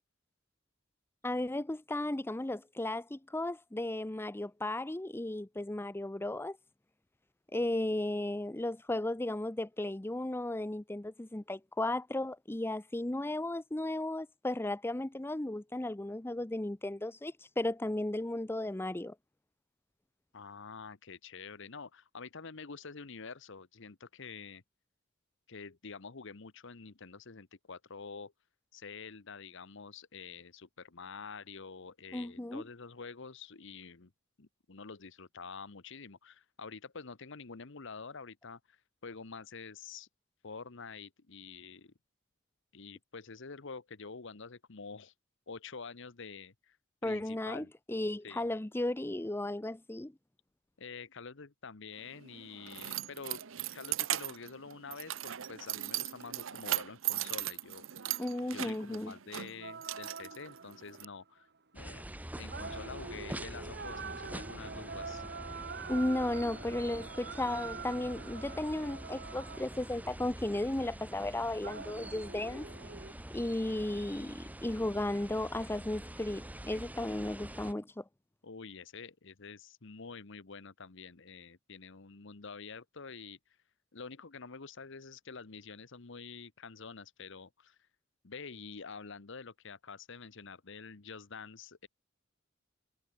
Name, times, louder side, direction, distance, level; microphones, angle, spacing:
voice 1, 1.2-6.6 7.5-19.1 32.1-32.6 47.0-50.1 58.2-59.1 65.9-72.6 73.3-78.0, left 1 dB, 10° left, 0.6 m, -35 dB
voice 2, 20.3-24.6 25.5-28.3 28.7-34.1 34.4-40.1 40.4-41.9 42.7-45.1 45.5-46.8 47.0-47.7 48.2-48.5 50.8-53.4 53.7-57.9 58.5-61.5 61.7-62.0 62.3-65.2 78.4-83.4 83.9-87.8 88.2-91.9, left 5 dB, 65° left, 1.1 m, -47 dB
Keys jangling, 52.0-61.0, right 13 dB, 70° right, 0.8 m, -38 dB
sound 1, 59.6-61.2 62.5-70.4 71.6-73.1, right 4 dB, 55° right, 3.0 m, -45 dB
sound 2, 61.7-77.7, right 1 dB, 10° right, 1.5 m, -46 dB
head